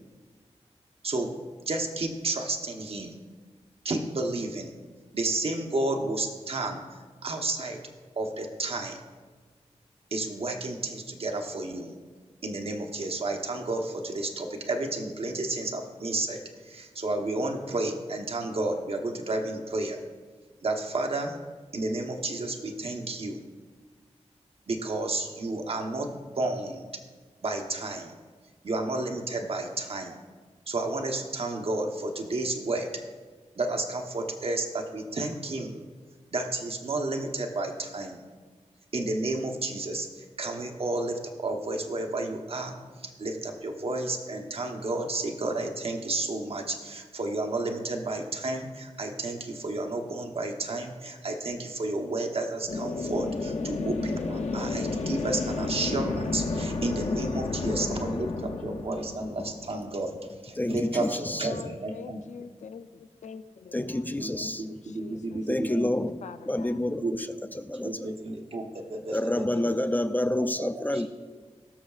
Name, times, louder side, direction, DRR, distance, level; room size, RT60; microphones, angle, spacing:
voice 1, 1.7-3.2 3.8-4.7 5.1-6.8 7.2-7.8 8.2-9.0 10.1-11.9 12.4-20.0 20.6-21.4 21.7-23.4 24.7-26.9 27.4-28.1 28.6-30.2 30.7-32.9 33.6-35.8 36.3-38.2 38.9-42.7 43.0-60.1 60.4-62.2 64.2-64.3 64.6-65.9 67.0-67.1 67.8-69.7 70.4-71.1, right 2 dB, 55° right, 3 dB, 1.0 m, -31 dB
sound 1, 52.7-60.2, left 3 dB, 70° left, 0.8 m, -31 dB
voice 2, 60.6-61.7 63.7-64.6 65.5-66.2 66.4-67.3 67.5-68.1 69.1-71.1, left 1 dB, 15° left, 10 dB, 0.4 m, -28 dB
voice 3, 61.4-65.4 65.7-66.8, left 6 dB, 90° left, 11 dB, 0.4 m, -45 dB
19.0 x 6.5 x 2.4 m, 1.5 s
wide cardioid pair, 90°, 12 cm